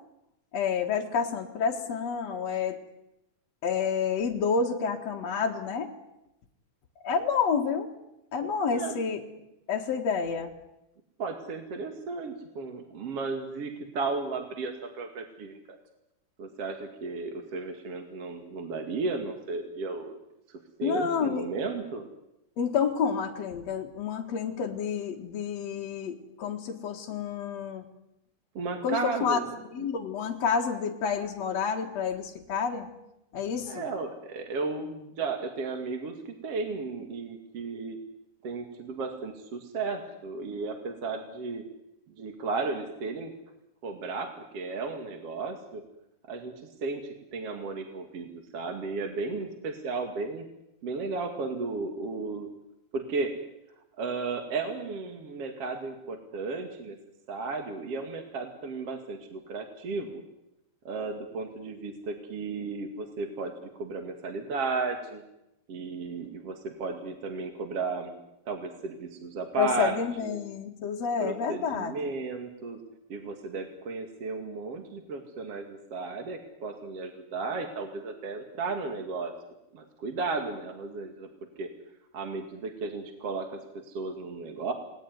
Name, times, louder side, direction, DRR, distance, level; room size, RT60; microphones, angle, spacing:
voice 1, 0.5-2.8 3.6-5.9 7.0-7.9 8.3-9.2 9.7-10.5 20.8-21.4 22.6-27.8 28.8-29.4 29.7-32.9 33.3-33.8 69.6-71.9, left 6 dB, 50° left, 1 dB, 2.6 m, -29 dB
voice 2, 11.2-15.8 16.4-20.1 20.5-22.1 28.5-29.6 33.7-36.2 36.4-38.0 38.4-41.6 42.2-43.3 43.8-45.8 46.3-50.4 50.8-52.5 52.9-53.3 54.0-56.9 57.3-60.2 60.8-63.5 63.8-65.2 65.7-68.1 68.5-70.0 70.2-70.4 71.2-72.8 73.1-79.3 79.7-81.3 81.6-81.7 82.1-84.7, right 4 dB, 45° right, 5 dB, 2.8 m, -34 dB
29.5 x 20.0 x 9.6 m, 0.89 s
omnidirectional pair, 4.3 m